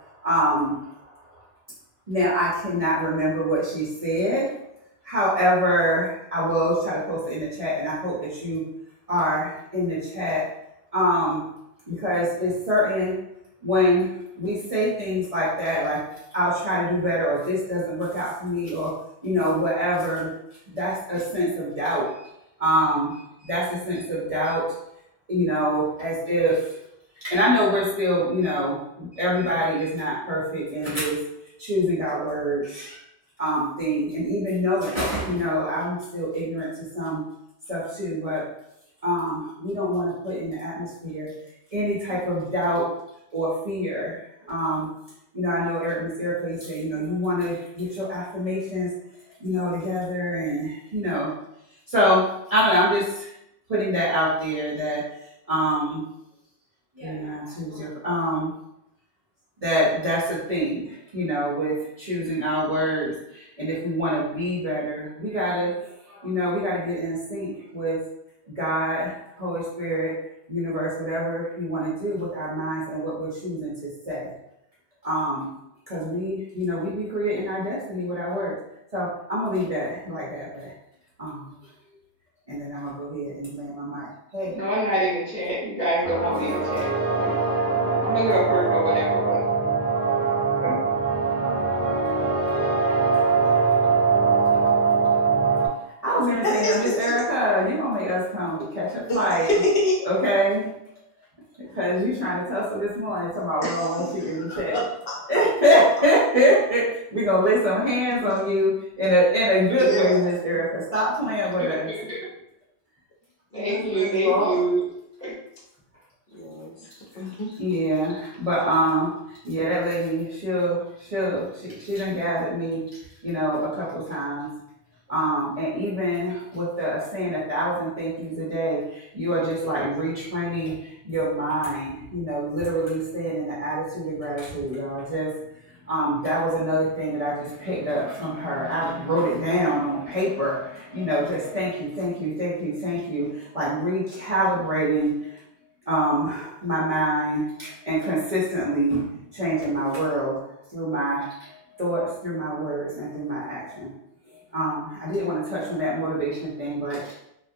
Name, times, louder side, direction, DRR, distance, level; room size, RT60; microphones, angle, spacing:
voice 1, 0.2-1.4 2.1-4.4 5.0-8.6 9.1-10.4 10.9-11.4 11.9-13.1 13.6-16.0 16.3-18.9 19.2-20.3 20.7-22.3 22.6-24.7 25.3-26.6 27.2-31.2 31.6-33.0 33.4-36.7 36.9-37.2 37.7-38.4 39.0-41.3 41.7-42.9 43.3-44.2 44.5-44.9 45.3-48.9 49.4-51.3 51.9-52.2 52.5-53.3 53.7-55.0 55.5-56.0 57.0-58.5 59.6-68.0 68.5-70.2 70.5-73.7 74.1-74.3 75.0-75.5 75.9-78.5 78.9-80.7 81.2-81.5 82.5-84.5 93.4-93.6 96.0-99.5 100.0-100.7 101.7-104.8 105.3-111.9 117.6-119.1 119.4-122.9 123.2-124.5 125.1-135.3 135.9-145.4 145.9-150.4 150.7-151.5 151.8-153.9 154.5-157.2, equal, 40° right, -8 dB, 0.6 m, -25 dB
voice 2, 84.5-87.4 87.7-89.4 90.6-90.7 111.6-112.3 113.5-114.8 115.2-115.3, right 1 dB, 15° right, -11 dB, 1.2 m, -26 dB
sound 1, 86.0-95.7, right 5 dB, 40° left, 0.6 m, -22 dB
voice 3, 96.4-97.2 99.1-100.1 101.7-101.8 103.6-104.1 104.4-105.2 108.2-108.3 109.8-110.6 113.5-114.6 116.3-116.9 117.1-117.6, left 1 dB, 60° left, -3 dB, 0.9 m, -27 dB
2.3 x 2.2 x 2.6 m, 0.81 s
omnidirectional pair, 1.1 m